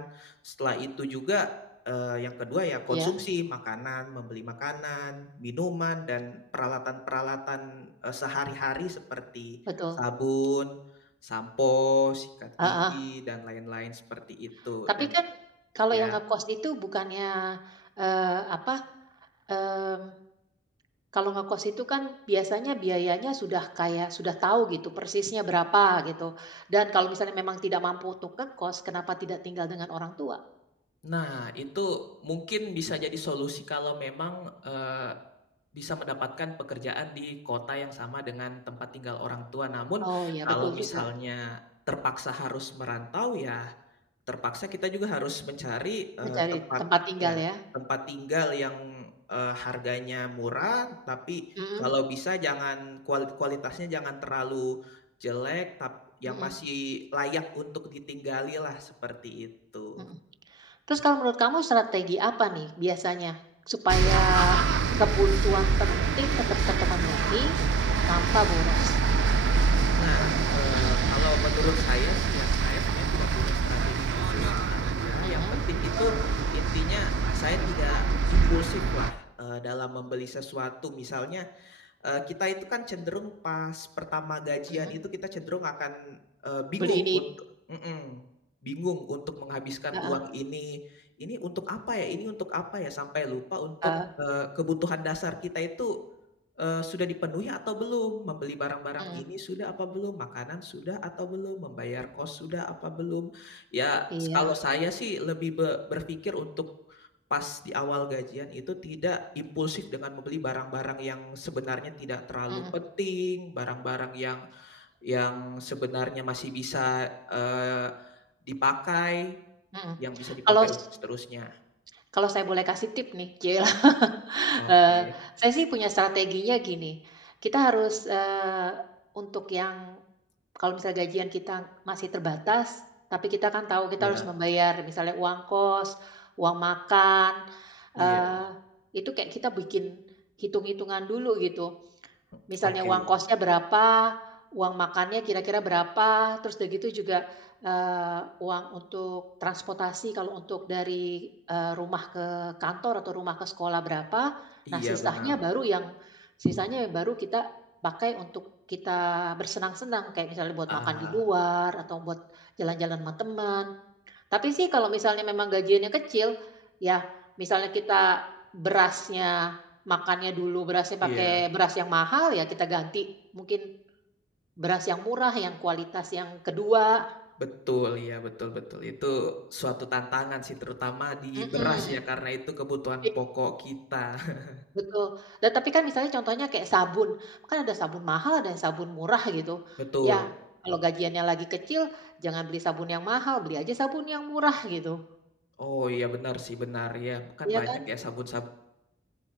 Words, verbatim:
Setelah itu juga, eee, yang kedua ya Iya. konsumsi makanan, membeli makanan, minuman, dan peralatan-peralatan, eee, sehari-hari seperti Betul. sabun, sampo, sikat Heeh. gigi, dan lain-lain seperti itu Tapi dan kan kalau yang ya. ngekos itu bukannya, eee, apa, mmm, kalau ngekos itu kan biasanya biayanya sudah kayak sudah tahu gitu persisnya berapa gitu, dan kalau misalnya memang tidak mampu untuk ngekos, kenapa tidak tinggal dengan orang tua? Nah, itu mungkin bisa jadi solusi kalau memang, eee, bisa mendapatkan pekerjaan di kota yang sama dengan tempat tinggal orang tua. Namun Oh ya, betul kalau juga. misalnya terpaksa harus merantau, ya terpaksa kita juga harus mencari, eee, Mencari tempat tempat tinggal ya ya? tempat tinggal yang, eee, harganya murah, tapi Mhm. kalau bisa jangan kuali kualitasnya jangan terlalu jelek, tap yang Mhm. masih layak untuk ditinggali lah, seperti itu. Mhm. Terus kalau menurut kamu strategi apa nih biasanya supaya kebutuhan penting tetap terpenuhi tanpa boros? Nah, eee, kalau menurut saya sih ya, saya sebenarnya tidak punya strategi khusus. Jadi yang Mhm. penting itu intinya saya tidak impulsif lah, eee, dalam membeli sesuatu. Misalnya, eee, kita itu kan cenderung pas pertama gajian Mhm. itu kita cenderung akan, eee, Beli bingung ini untuk mhm, bingung untuk menghabiskan Heeh. uang ini, "Ini untuk apa ya ini untuk apa ya?" Sampai lupa untuk, Eee. eee, kebutuhan dasar kita itu, eee, sudah dipenuhi atau belum, membeli barang-barang ini Mhm. sudah apa belum, makanan sudah atau belum, membayar kos sudah apa belum. Ya s kalau Iya. saya sih lebih be berpikir untuk pas di awal gajian itu tidak impulsif dengan membeli barang-barang yang sebenarnya tidak terlalu Mhm. penting, barang-barang yang yang sebenarnya masih bisa, eee, dipakai, Mhm, yang bisa kalau dipakai s untuk seterusnya. kalau saya boleh kasih tip nih, cie, eee, Oke. saya sih punya strateginya gini, kita harus, eee, untuk yang kalau misalnya gajian kita masih terbatas, tapi kita kan tahu kita harus Iya. membayar misalnya uang kos, uang makan, Iya. eee, itu kayak kita bikin hitung-hitungan dulu gitu. Mmm, Misalnya uang oke. kosnya berapa, uang makannya kira-kira berapa, terus udah gitu juga, eee, uang untuk transportasi kalau untuk dari, eee, rumah ke kantor atau rumah ke sekolah berapa, nah Iya, sisanya benar. baru yang sisanya yang baru kita pakai untuk kita bersenang-senang, kayak misalnya buat makan di Ah. luar atau buat jalan-jalan sama teman. Tapi sih kalau misalnya memang gajiannya kecil, ya misalnya kita berasnya makannya dulu berasnya Iya. pakai beras yang mahal, ya kita ganti mungkin beras yang murah, yang kualitas yang kedua. Betul, iya, betul betul. Itu suatu tantangan sih terutama di beras ya, Mhm. karena itu kebutuhan I pokok kita. Betul, dan tapi kan misalnya contohnya kayak sabun, kan ada sabun mahal, ada yang sabun murah gitu. Ya Betul. kalau gajiannya lagi kecil, jangan beli sabun yang mahal, beli aja sabun yang murah gitu. Oh iya benar sih, benar, ya kan Iya banyak kan? ya sabun sab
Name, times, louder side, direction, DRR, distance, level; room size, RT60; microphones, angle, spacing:
voice 1, 0.0-1.5 1.9-9.6 10.0-10.8 11.2-15.1 15.9-16.2 31.0-35.2 35.7-41.6 41.9-43.7 44.3-46.8 47.2-47.4 47.7-51.5 51.8-55.9 56.2-59.5 59.7-60.0 70.0-85.0 85.3-87.3 87.7-88.3 88.6-90.8 91.2-93.7 94.2-96.0 96.6-106.5 106.9-117.9 118.6-119.4 120.0-120.8 121.1-121.6 124.6-125.1 134.0-134.3 138.0-138.4 142.6-143.1 154.7-155.3 160.7-161.2 171.0-171.4 177.7-184.6 189.9-190.3 195.6-198.5, left 3 dB, 60° left, 7 dB, 0.8 m, -32 dB
voice 2, 9.7-10.0 12.6-13.0 14.9-15.3 15.7-18.8 19.5-20.1 21.1-30.4 40.0-41.0 46.2-47.6 51.6-51.9 56.3-56.5 60.0-60.2 60.6-63.4 63.7-67.6 68.1-69.0 75.2-75.6 84.7-85.0 86.8-87.2 89.9-90.2 93.8-94.1 99.0-99.2 104.1-104.5 112.5-112.7 119.7-120.7 122.1-128.8 129.2-130.0 130.6-132.8 133.1-138.5 138.9-140.0 140.4-141.7 142.5-154.3 154.7-157.5 157.8-158.3 158.7-163.7 164.3-166.3 166.8-167.0 167.4-168.2 168.5-169.5 169.9-173.1 173.3-173.7 174.6-177.0 181.4-182.0 184.8-190.3 190.6-195.0 197.4-197.8, right 3 dB, 25° right, 8 dB, 0.5 m, -27 dB
sound 1, 63.9-79.1, right 5 dB, 85° right, 0.3 m, -25 dB
15.5 x 8.6 x 4.4 m, 0.90 s
head